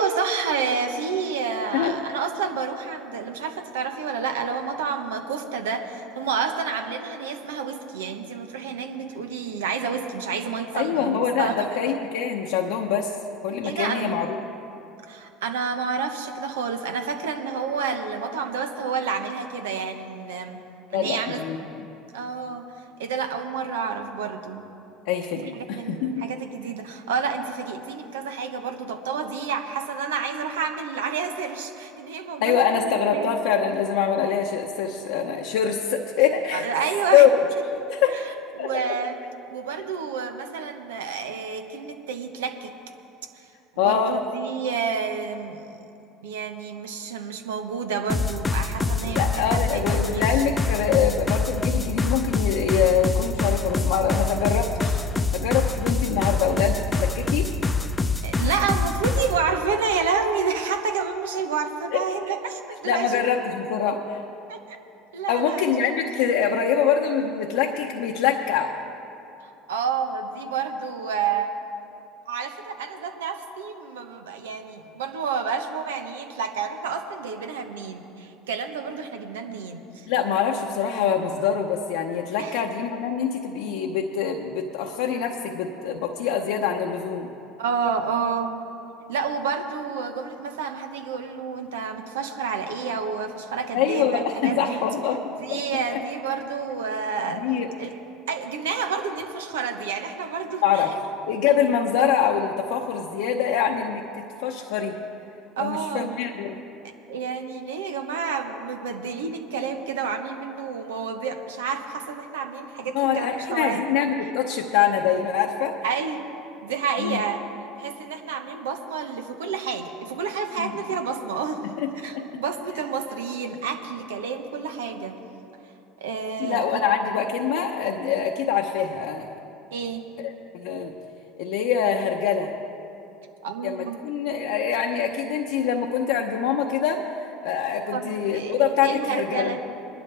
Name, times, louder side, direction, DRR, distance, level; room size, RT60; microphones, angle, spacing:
voice 1, 0.0-11.7 13.6-14.3 15.1-20.6 20.9-21.4 22.1-22.6 23.0-24.6 25.3-33.3 36.5-37.2 38.1-38.3 38.6-39.1 39.5-42.7 43.8-45.8 46.2-50.4 58.2-63.3 64.5-64.8 65.1-65.6 69.4-71.5 72.3-80.1 82.4-82.5 87.6-88.6 89.1-94.8 95.4-97.4 97.8-97.9 98.3-100.8 105.6-106.2 106.8-113.8 115.8-116.2 116.6-117.4 117.8-121.6 122.0-125.2 126.0-126.8 129.7-130.0 133.4-134.0 137.9-139.6, right 6 dB, 85° right, 6 dB, 1.1 m, -29 dB
voice 2, 10.7-13.2 13.4-14.4 20.9-21.6 25.0-26.3 32.4-36.7 37.1-37.4 37.7-38.2 38.6-38.7 43.8-44.2 49.0-55.0 55.3-57.5 61.9-62.0 62.8-64.2 65.3-68.8 80.1-87.3 93.7-95.6 95.9-96.0 97.3-97.7 100.6-100.9 101.3-105.0 105.6-106.6 112.9-115.8 117.0-117.2 120.6-120.7 121.6-122.2 126.4-129.3 130.2-130.9 131.4-132.5 133.6-139.6, left 8 dB, 75° left, 1 dB, 0.9 m, -24 dB
sound 1, 48.1-59.3, left 3 dB, 20° left, 0.7 m, -25 dB
21.5 x 11.0 x 3.4 m, 2.8 s
hypercardioid pair, 75°, 0 cm